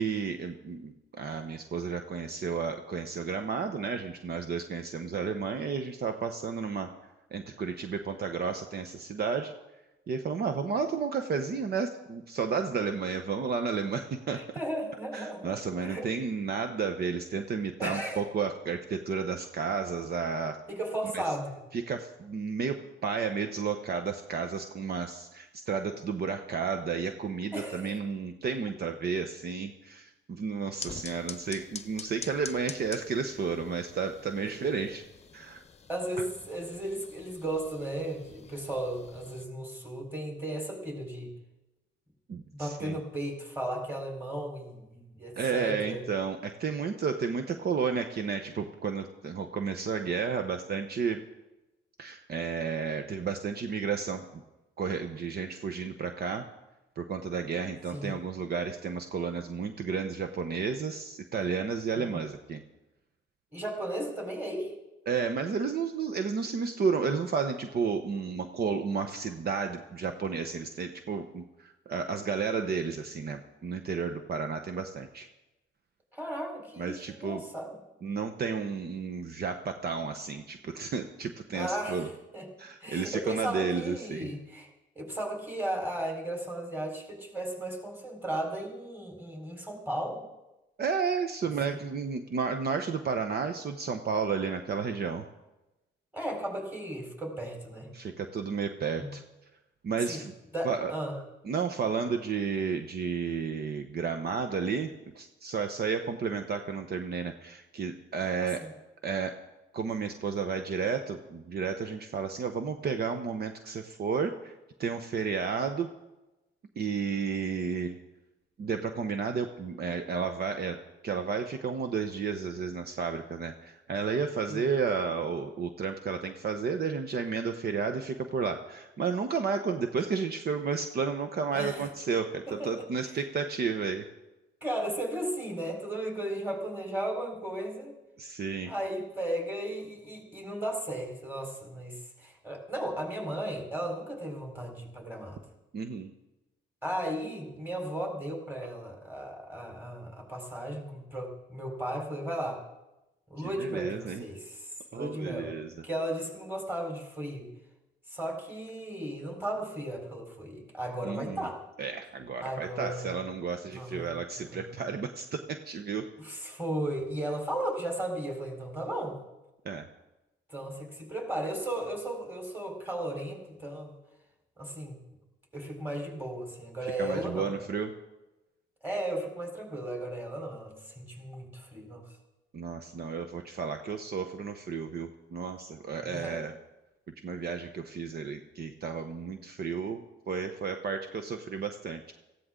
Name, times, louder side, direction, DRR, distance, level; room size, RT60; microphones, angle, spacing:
voice 1, 0.0-6.9 7.3-9.5 10.1-14.4 15.1-20.6 21.1-21.2 21.7-35.0 35.3-35.6 42.3-43.0 45.3-51.2 52.0-54.2 54.8-56.5 57.0-62.6 65.1-75.3 76.8-77.4 78.0-82.1 82.6-84.3 90.8-95.3 97.9-99.2 99.8-100.3 100.6-100.9 101.5-108.6 109.0-109.4 109.7-114.5 114.8-115.9 116.8-118.0 118.6-134.1 138.2-138.7 145.7-146.1 153.4-154.2 154.9-155.7 161.0-161.5 161.8-166.1 169.6-169.9 177.0-177.9 182.5-186.5 187.2-192.1, right 5 dB, 50° right, 7 dB, 1.0 m, -32 dB
voice 2, 14.3-15.6 15.8-16.1 17.8-18.3 20.7-21.5 27.5-28.0 34.4-34.9 35.9-41.3 42.5-46.0 57.9-58.2 61.9-62.2 63.5-64.7 76.1-77.8 81.5-82.5 82.8-84.7 85.0-90.2 91.7-91.8 96.1-97.9 99.0-99.1 100.1-100.2 100.5-101.1 108.4-108.7 124.5-124.6 131.5-131.9 134.6-137.9 138.6-145.4 146.8-152.6 153.3-155.5 155.8-157.5 158.1-161.6 162.4-163.1 163.7-164.1 164.4-164.8 166.2-169.2 170.5-173.9 174.6-175.0 175.5-177.7 178.8-182.0 186.0-186.4, right 1 dB, 10° right, 1 dB, 4.2 m, -35 dB
sound 1, 30.8-39.4, left 6 dB, 35° left, 0.9 m, -46 dB
18.0 x 15.5 x 3.8 m, 1.0 s
cardioid pair, 90°, 20 cm